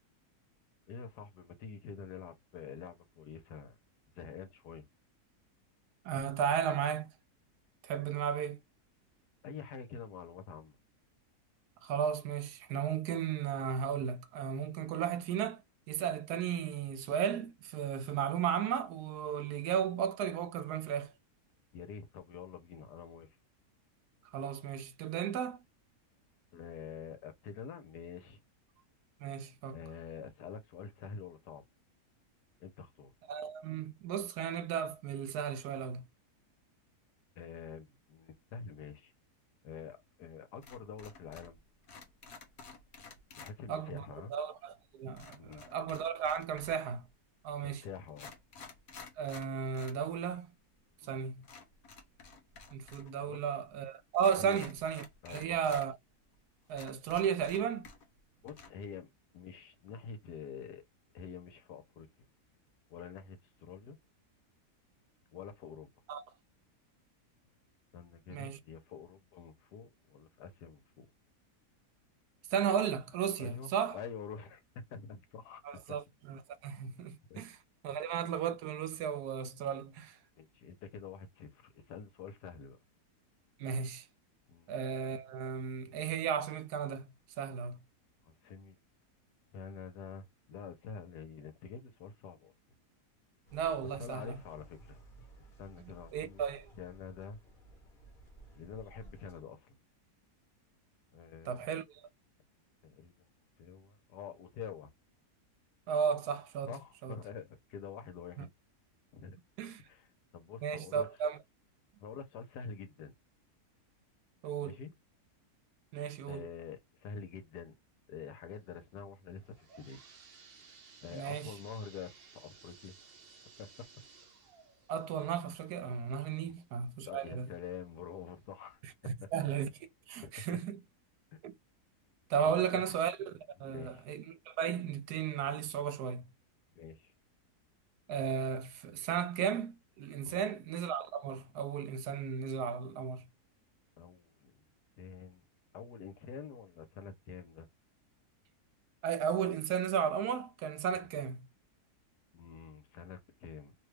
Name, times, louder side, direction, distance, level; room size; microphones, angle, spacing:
voice 1, 0.9-3.8 4.2-4.9 9.4-10.8 21.7-23.3 26.5-28.4 29.7-31.6 32.6-33.1 37.4-39.1 39.6-41.6 43.4-44.3 45.4-45.6 47.6-48.3 53.2-53.4 54.4-54.6 55.2-55.5 58.4-60.8 61.1-62.1 62.9-64.0 65.3-65.9 67.9-71.1 73.4-75.6 77.3-77.4 80.4-82.8 84.5-84.7 88.2-88.8 89.5-92.5 94.0-95.0 95.6-96.4 96.8-97.4 98.5-99.8 101.1-101.7 102.8-103.3 103.6-104.9 106.7-108.5 109.1-109.4 109.9-110.1 110.3-111.1 112.0-113.1 114.6-114.9 116.3-117.7 118.1-120.0 121.0-122.1 122.4-122.9 123.6-123.7 126.4-126.5 127.1-128.8 129.2-129.3 130.2-130.3 131.3-131.4 132.4-132.9 133.6-134.0 136.7-137.1 140.2-140.4 144.0-144.5 145.0-145.4 145.7-147.7 152.3-153.7, left 6 dB, 85° left, 1.4 m, -47 dB
voice 2, 6.0-7.1 7.8-8.6 11.8-15.6 15.9-21.1 24.3-25.6 29.2-29.8 33.3-36.0 43.7-44.1 44.3-47.0 47.4-47.8 49.2-50.5 51.0-51.4 52.7-56.0 56.7-57.9 66.1-66.2 68.3-68.6 72.5-74.0 75.6-77.6 77.8-80.2 83.6-84.1 84.7-87.8 93.5-94.4 96.1-96.7 101.5-102.0 105.9-106.7 107.0-107.2 108.4-108.5 109.6-109.8 110.6-111.4 114.4-114.8 115.9-116.5 121.1-121.5 124.9-127.5 128.8-129.7 130.1-130.8 131.4-131.5 132.3-133.3 133.6-136.3 138.1-143.3 149.0-151.5, right 8 dB, 80° right, 1.1 m, -34 dB
sound 1, 40.6-41.6 41.8-43.5 45.2-46.9 47.6-47.7 48.1-50.0 50.3-50.4 51.4-53.1 53.4-53.5 54.1-55.9 56.3-56.4 56.7-58.2 58.5-58.7, left 4 dB, 65° left, 1.3 m, -52 dB
sound 2, 93.5-99.4, right 2 dB, 40° left, 0.9 m, -57 dB
sound 3, 119.3-126.9 127.4-127.5 128.2-128.3 128.7-128.8, right 5 dB, 55° right, 0.6 m, -59 dB
3.1 x 2.3 x 3.2 m
omnidirectional pair, 1.7 m